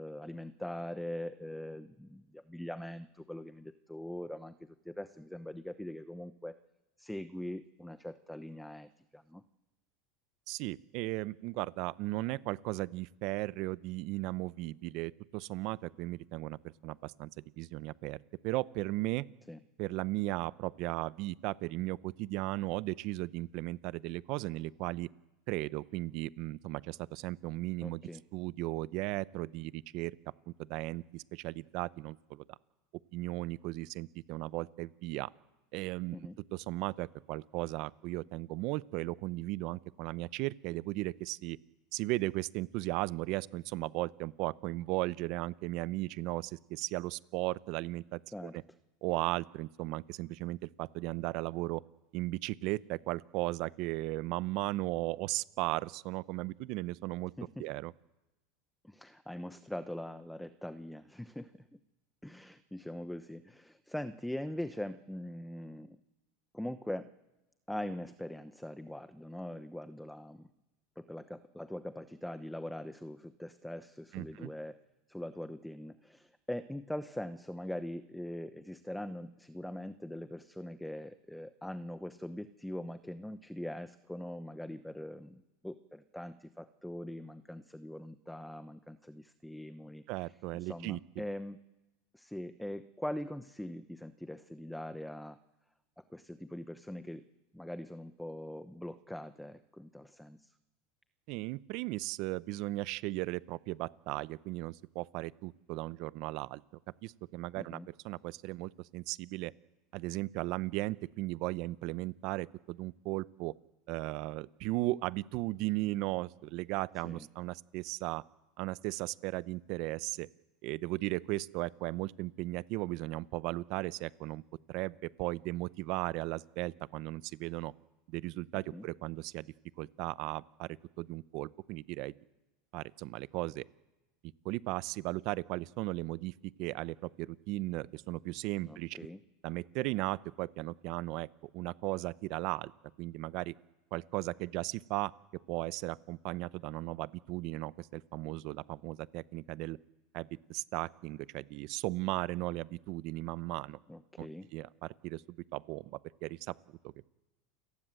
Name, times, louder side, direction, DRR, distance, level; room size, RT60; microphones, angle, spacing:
voice 1, 0.0-6.5 7.0-9.4 19.5-19.6 27.8-28.2 36.1-36.4 48.3-48.6 57.4-57.6 58.8-61.8 62.2-66.0 66.5-67.1 67.7-70.5 71.0-74.8 75.1-90.3 90.6-91.6 92.1-95.4 96.1-97.2 97.5-100.5 107.6-107.9 117.0-117.3 128.5-128.8 138.7-139.2 153.9-154.5, left 1 dB, 5° left, 11 dB, 0.9 m, -42 dB
voice 2, 10.5-18.2 18.4-19.3 19.8-25.1 25.5-28.0 28.3-30.2 30.5-32.4 33.1-35.3 35.7-36.2 36.5-41.6 41.9-48.6 49.0-51.8 52.1-57.3 57.6-57.9 74.1-74.5 90.1-91.2 101.3-106.6 107.0-109.5 109.9-113.5 113.9-118.2 118.6-120.3 120.6-124.4 124.7-127.7 128.1-129.5 129.8-130.7 131.0-132.1 132.7-133.6 134.4-139.0 139.4-141.3 141.5-142.7 143.0-143.5 143.9-145.1 145.5-149.8 150.1-153.8 154.2-154.3 154.5-157.1, right 19 dB, 60° right, 18 dB, 0.7 m, -36 dB
29.0 x 18.0 x 7.8 m, 1.0 s
supercardioid pair, 120°, 0 cm